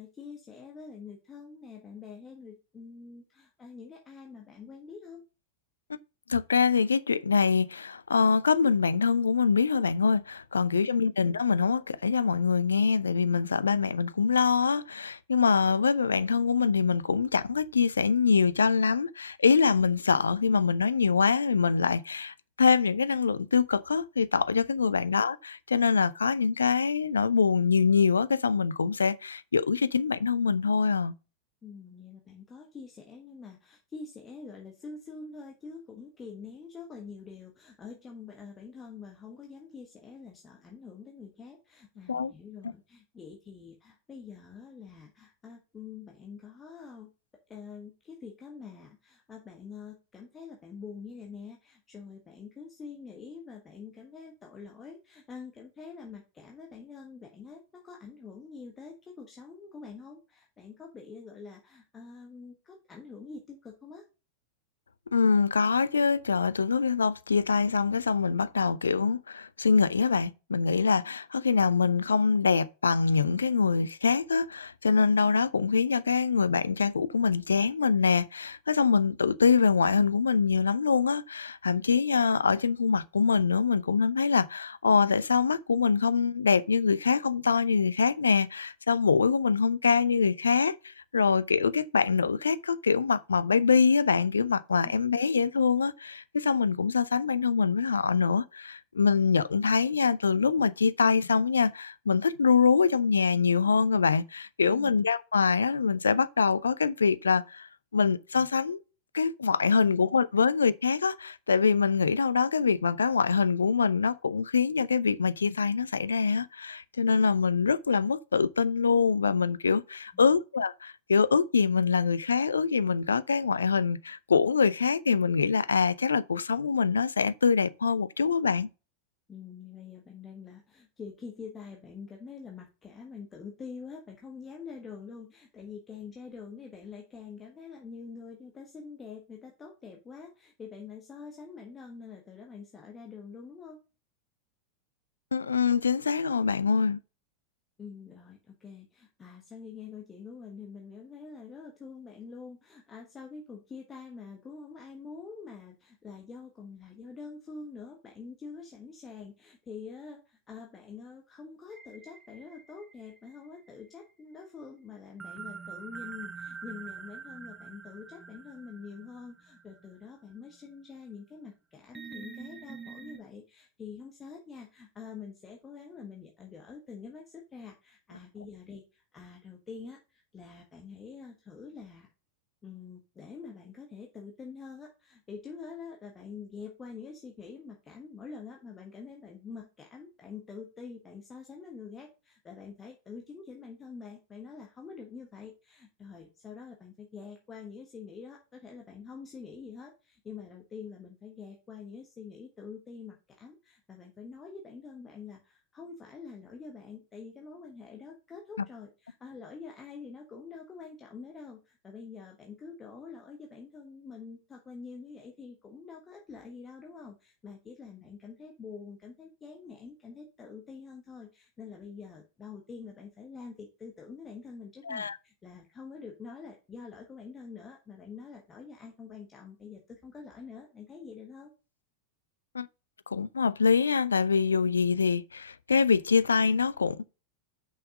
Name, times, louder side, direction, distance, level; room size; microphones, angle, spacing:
voice 1, 0.0-5.2 31.6-47.1 47.5-64.0 94.8-94.9 104.7-104.9 120.1-120.4 129.3-143.8 147.8-182.1 182.6-231.5, left 5 dB, 20° left, 1.4 m, -46 dB
voice 2, 6.3-31.1 42.1-42.3 42.6-42.7 65.1-108.8 109.1-128.7 145.3-147.0 224.9-225.2 232.5-232.7 233.1-237.0, left 5 dB, 75° left, 0.4 m, -24 dB
sound 1, 161.7-163.7 165.2-170.0 170.5-170.6 171.9-173.2, right 6 dB, 15° right, 0.7 m, -45 dB
6.3 x 5.7 x 5.0 m
figure-of-eight pair, 90°, 0 cm